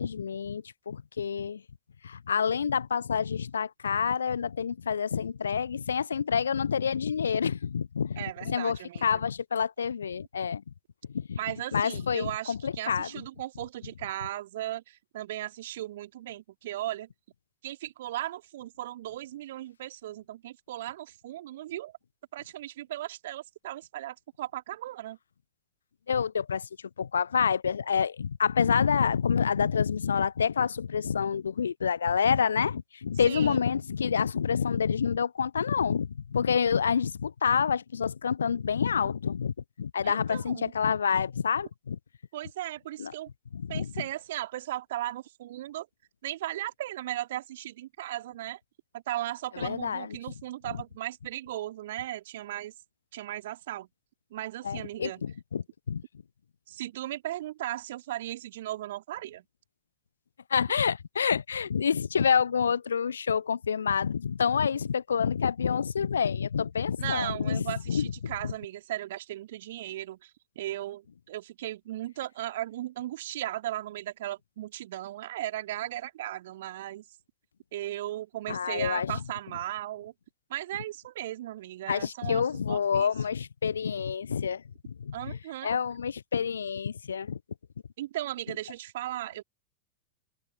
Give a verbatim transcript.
Infelizmente, porque além da passagem estar cara, eu ainda tenho que fazer essa entrega, e sem essa entrega eu não teria dinheiro. É verdade, eu vou ficar, vou assistir pela T V, é. Mas assim, Mas foi eu acho complicado. que quem assistiu do conforto de casa também assistiu muito bem, porque olha, quem ficou lá no fundo foram dois milhões de pessoas, então quem ficou lá no fundo não viu nada, praticamente viu pelas telas que estavam espalhadas por Copacabana. Deu, deu para sentir um pouco a vibe, é, apesar da, como a da transmissão ela ter aquela supressão do ruído da galera, né? Teve Sim. momentos que a supressão deles não deu conta, não, porque a gente escutava as pessoas cantando bem alto, aí dava então, para sentir aquela vibe, sabe? Pois é, por isso não. que eu pensei assim, ah, o pessoal que tá lá no fundo, nem vale a pena, melhor ter assistido em casa, né? Pra tá lá só pela é que no fundo tava mais perigoso, né? Tinha mais, tinha mais assalto. Mas assim, é. amiga... E... Se tu me perguntasse se eu faria isso de novo, eu não faria. E se tiver algum outro show confirmado? Estão aí especulando que a Beyoncé vem. Eu tô pensando. Não, eu vou assistir de casa, amiga. Sério, eu gastei muito dinheiro. Eu, eu fiquei muito angustiada lá no meio daquela multidão. Ah, era gaga, era gaga, mas eu comecei ah, eu a acho... passar mal. Mas é isso mesmo, amiga. Acho São que eu vou, uma experiência. Uhum. É uma experiência. Então, amiga, deixa eu te falar. Eu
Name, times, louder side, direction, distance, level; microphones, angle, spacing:
voice 1, 0.0-1.6 2.0-10.6 11.1-11.4 11.7-13.2 26.1-26.7 27.0-42.0 43.0-43.1 43.5-43.9 49.5-50.2 54.6-56.0 60.5-68.5 78.5-79.2 81.9-87.4, left 7 dB, 70° left, 0.5 m, -28 dB
voice 2, 8.2-9.2 11.4-17.1 17.6-21.9 22.3-25.2 33.3-33.6 40.0-40.7 42.3-43.3 43.7-45.9 46.2-48.6 48.9-52.7 53.1-53.9 54.3-55.2 56.7-59.4 67.0-70.3 70.6-77.1 77.7-80.1 80.5-83.1 85.1-85.8 88.0-89.4, right 14 dB, 55° right, 2.7 m, -37 dB
figure-of-eight pair, 90°, 0 cm